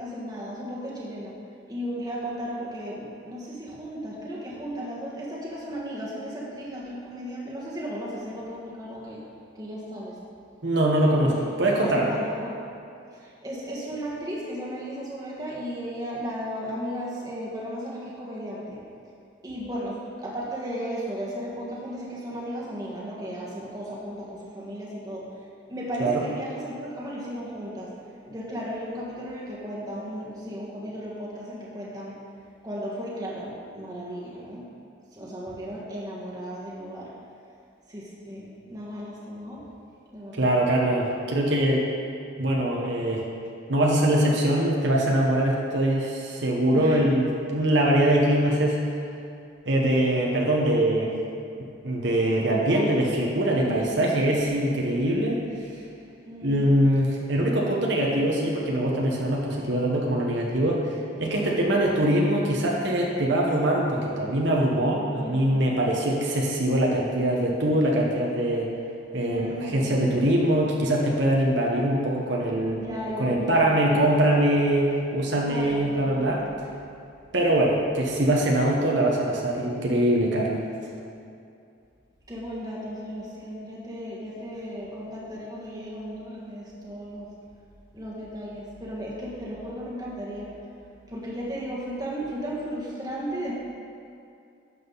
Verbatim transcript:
hacen nada, son bastante chilenas. Y un día contaron porque, no sé si juntas, creo que juntas las dos. Estas chicas son amigas, una es actriz, la otra es comediante. No sé si lo conoces, he contado porque algo que, que ya sabes. No, no lo conozco. ¿Puedes contarme? Es, es una actriz que se llama Elisa Zurreta y ella, la amiga es eh, Paloma Salas, que es comediante. Y bueno, aparte de eso, de hacer el podcast juntas, es que son amigas amigas, ¿no? Que hacen cosas juntas con sus familias y todo. Me parece que ya ese programa lo hicieron juntas. Entonces, claro, hay un capítulo en el que cuentan, un, sí, un capítulo de podcast en el que cuentan cuando fue, claro, maravilla, ¿no? O sea, volvieron enamoradas del lugar. Sí, sí, nada más, ¿no? Claro, Carmen, creo que, bueno, eh, no vas a ser la excepción, te vas a enamorar, estoy seguro. El, la variedad de climas es, eh, de, perdón, de, de, de ambiente, de figura, de paisaje, es increíble. El único punto negativo, sí, porque me gusta mencionar más positivo tanto como lo negativo, es que este tema de turismo quizás te, te va a abrumar un poquito. A mí me abrumó, a mí me pareció excesivo la cantidad de tours, la cantidad de eh, agencias de turismo que quizás te puedan invadir un poco con el, con el págame, cómprame, úsame, bla, bla, bla. Pero bueno, que si vas en auto la vas a pasar increíble, Carmen. Qué buen dato, Sebastián. Ya te, ya te contactaré cuando llegue un momento en que des todos los, los detalles. Pero me- es que te lo juro que me encantaría. Porque ya te digo, fue tan, fue tan frustrante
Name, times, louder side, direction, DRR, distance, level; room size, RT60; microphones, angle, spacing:
voice 1, 0.0-1.3 1.7-9.2 9.5-10.2 11.2-11.4 11.7-12.5 13.1-18.8 19.4-27.9 28.3-32.2 32.6-34.7 35.1-37.1 37.9-39.7 40.1-40.5 46.7-47.1 52.4-52.8 53.5-54.6 56.2-56.8 65.1-65.6 69.3-69.9 72.7-74.1 75.4-76.5 82.3-87.3 87.9-90.5 91.1-93.6, equal, 20° right, -5 dB, 1.6 m, -35 dB
voice 2, 10.6-12.1 26.0-26.2 40.4-41.9 42.4-43.2 43.7-48.8 49.7-51.1 51.8-55.4 56.4-68.7 69.1-72.8 73.2-76.4 77.3-80.6, right 1 dB, 60° right, -2 dB, 1.1 m, -23 dB
11.5 x 7.6 x 4.0 m, 2.5 s
head